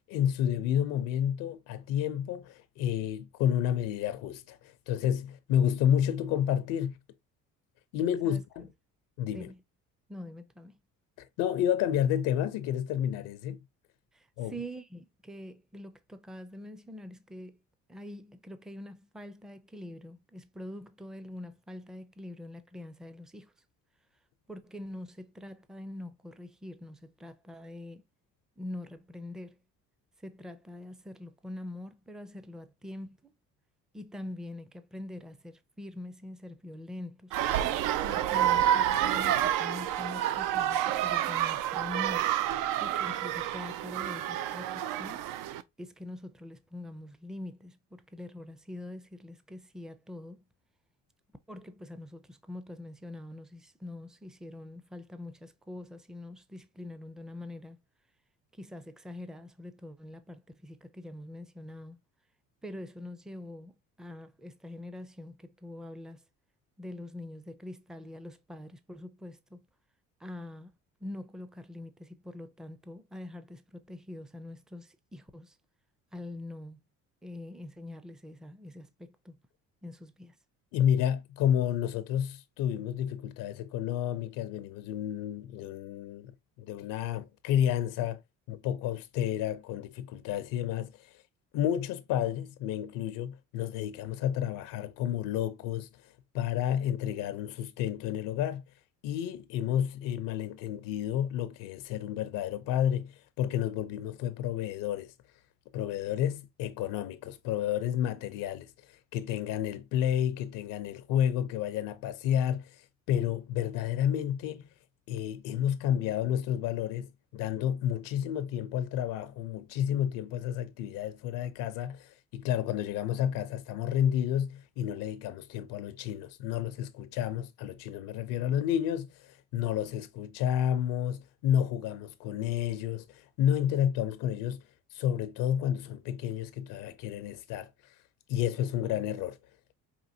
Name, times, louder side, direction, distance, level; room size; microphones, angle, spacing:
voice 1, 0.1-7.0 7.9-8.7 9.2-9.5 11.2-13.6 14.4-14.5 80.7-88.2 88.5-91.0 91.5-95.9 96.3-98.6 99.0-105.1 105.7-108.7 109.1-112.8 113.1-114.7 115.1-134.6 134.9-137.7 138.3-139.4, left 10 dB, 90° left, 0.7 m, -30 dB
voice 2, 10.1-10.8 14.1-17.6 17.9-23.5 24.5-28.0 28.6-29.6 30.2-33.3 33.9-37.4 38.0-42.3 42.8-45.3 45.8-50.4 51.5-57.8 58.5-62.0 62.6-63.7 64.0-66.2 66.8-69.6 70.2-70.7 71.0-75.6 76.1-76.8 77.2-79.3 79.8-80.3, left 1 dB, ahead, 0.4 m, -44 dB
sound 1, 37.3-45.6, right 11 dB, 85° right, 0.5 m, -29 dB
5.1 x 2.9 x 2.7 m
cardioid pair, 130°, 31 cm